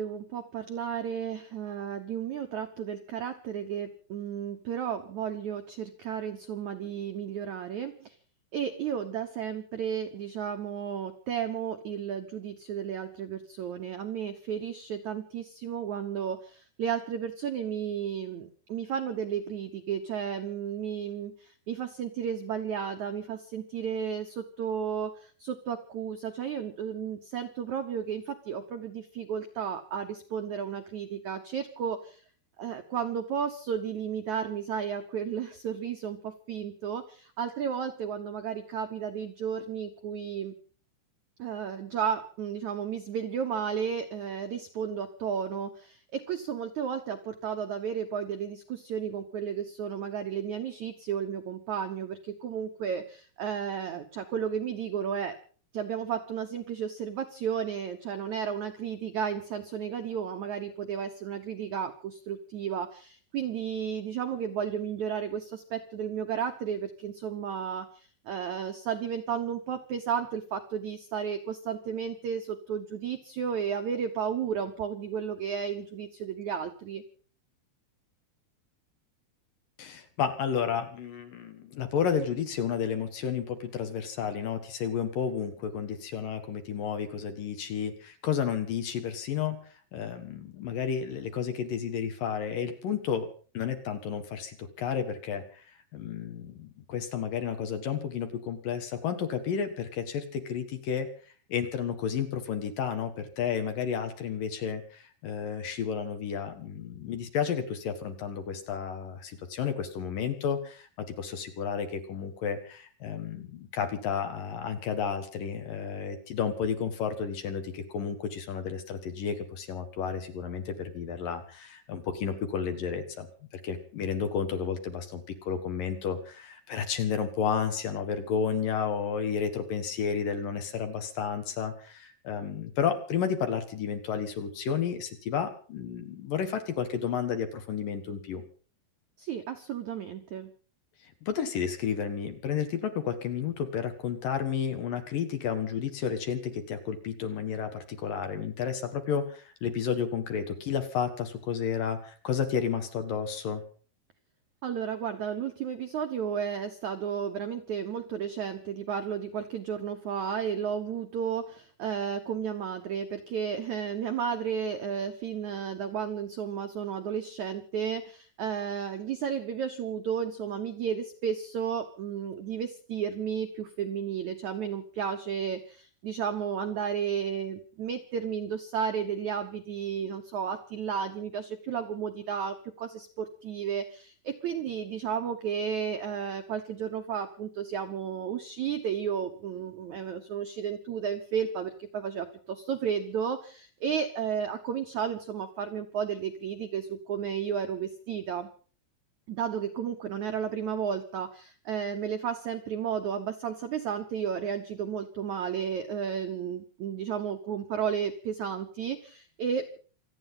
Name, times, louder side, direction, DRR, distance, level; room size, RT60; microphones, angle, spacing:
voice 1, 0.0-8.1 8.5-32.2 32.6-40.5 41.4-55.4 55.7-77.0 139.2-140.5 154.6-198.5 199.3-209.8, right 8 dB, 85° right, 6 dB, 1.6 m, -33 dB
voice 2, 79.8-89.6 89.9-93.3 93.5-95.6 95.9-101.1 101.5-123.3 123.6-138.4 141.2-153.6, left 7 dB, 60° left, 7 dB, 2.9 m, -32 dB
27.0 x 9.2 x 5.6 m, 0.41 s
omnidirectional pair, 5.2 m